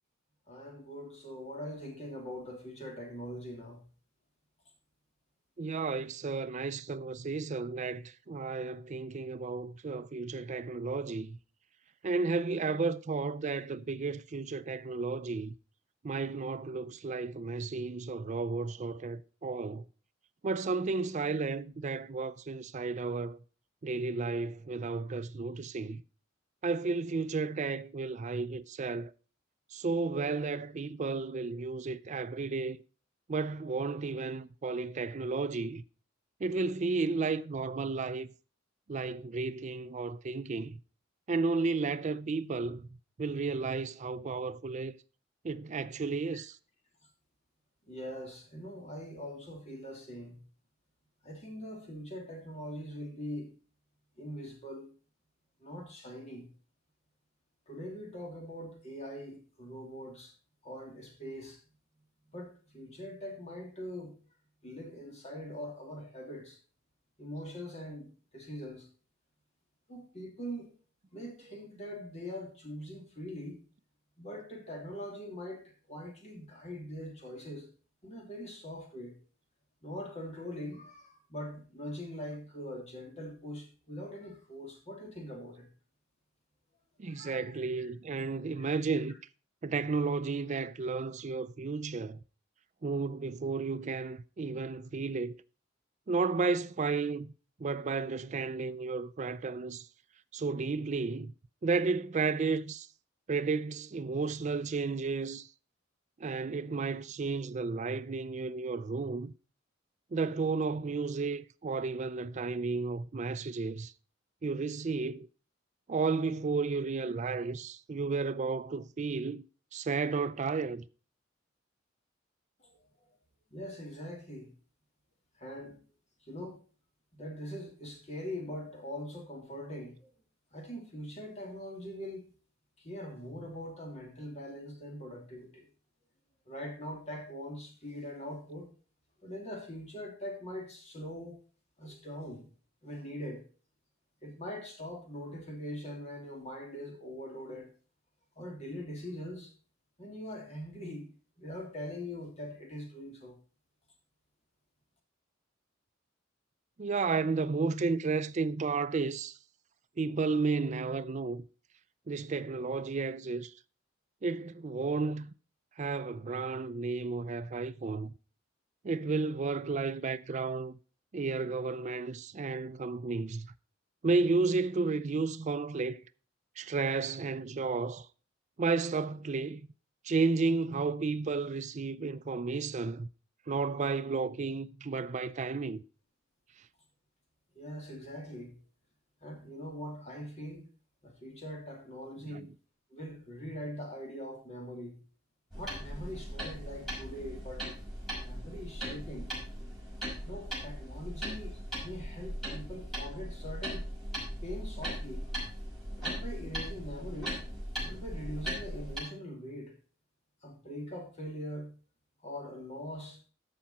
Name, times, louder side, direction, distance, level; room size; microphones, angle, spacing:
voice 1, 0.5-3.8 46.3-46.4 47.9-50.4 51.2-53.5 54.2-54.9 55.6-56.5 57.7-60.3 60.6-61.6 62.3-64.1 64.6-66.6 67.2-68.9 69.9-70.7 71.1-73.6 74.2-77.7 78.0-79.2 79.8-85.7 87.1-87.9 122.6-123.1 123.5-124.5 125.3-125.8 126.2-126.6 127.1-130.1 130.5-132.3 132.8-135.7 136.5-138.7 139.2-141.4 141.8-142.5 142.8-143.4 144.2-147.7 148.4-149.5 150.0-153.4 187.5-188.6 189.2-190.7 191.0-192.5 192.9-195.0 195.5-197.6 198.2-199.3 200.2-203.9 204.4-205.3 205.9-207.4 207.8-209.8 210.4-211.7 212.2-213.2, equal, 35° left, 3.0 m, -42 dB
voice 2, 5.6-11.4 12.0-15.5 16.0-19.8 20.4-23.4 23.8-26.0 26.6-29.1 29.7-32.8 33.3-35.8 36.4-38.3 38.9-40.8 41.3-42.9 43.2-45.0 45.4-46.6 87.0-89.1 89.6-92.2 92.8-95.3 96.1-97.3 97.6-99.9 100.3-101.3 101.6-102.9 103.3-105.5 106.2-109.3 110.1-113.9 114.4-115.3 115.9-119.5 119.7-120.8 156.8-159.4 160.0-161.5 162.1-163.5 164.2-165.3 165.8-168.1 168.8-170.8 171.1-173.5 174.0-176.0 176.6-178.1 178.6-179.6 180.0-183.1 183.5-185.8 192.3-192.5, right 4 dB, 35° right, 0.4 m, -32 dB
sound 1, 195.5-209.0, equal, ahead, 5.9 m, -39 dB
13.5 x 5.8 x 4.2 m
head